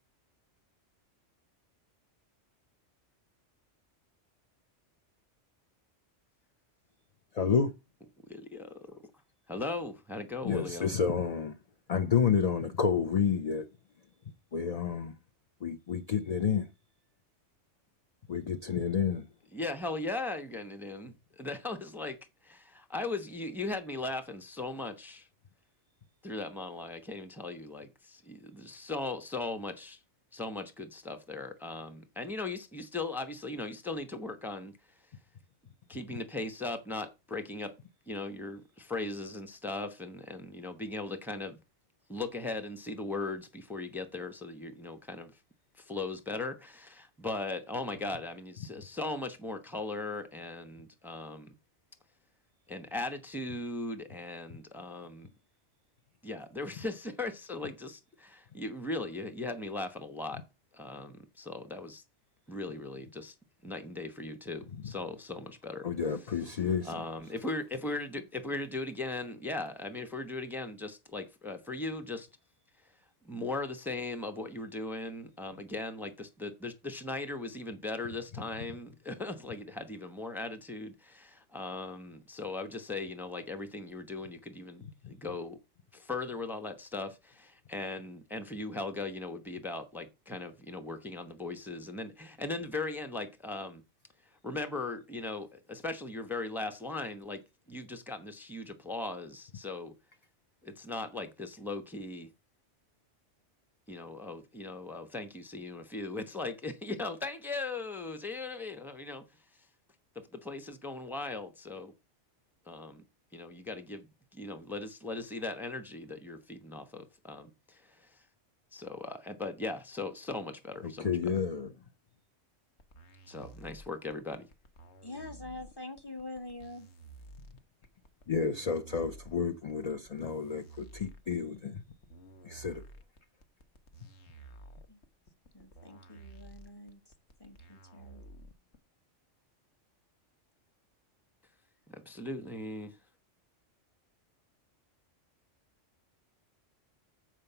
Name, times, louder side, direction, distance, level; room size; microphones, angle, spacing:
voice 1, 7.3-7.7 10.4-11.6 11.9-13.7 14.5-15.2 15.6-16.7 18.3-19.3 64.8-64.9 65.8-66.9 120.8-121.7 128.3-131.8 132.4-132.8, left 6 dB, 45° left, 0.6 m, -30 dB
voice 2, 8.3-9.0 9.5-10.9 19.5-22.2 22.4-25.3 26.2-30.0 30.3-34.7 35.9-37.7 38.1-41.6 42.1-45.3 45.8-51.5 52.7-55.3 56.2-60.4 60.7-62.0 62.5-63.3 63.6-65.9 66.8-72.3 73.2-85.6 85.9-93.8 94.4-97.4 97.7-99.9 100.6-102.3 103.9-109.2 110.3-111.9 112.7-113.0 113.3-118.1 118.7-121.4 123.3-124.5 141.9-142.9, left 2 dB, ahead, 0.9 m, -38 dB
sound 1, 122.8-138.8, right 2 dB, 70° left, 1.3 m, -52 dB
voice 3, 125.0-126.9 134.9-135.0 135.5-137.1 137.4-138.3, left 2 dB, 20° left, 1.0 m, -45 dB
7.4 x 4.8 x 6.8 m
omnidirectional pair, 1.2 m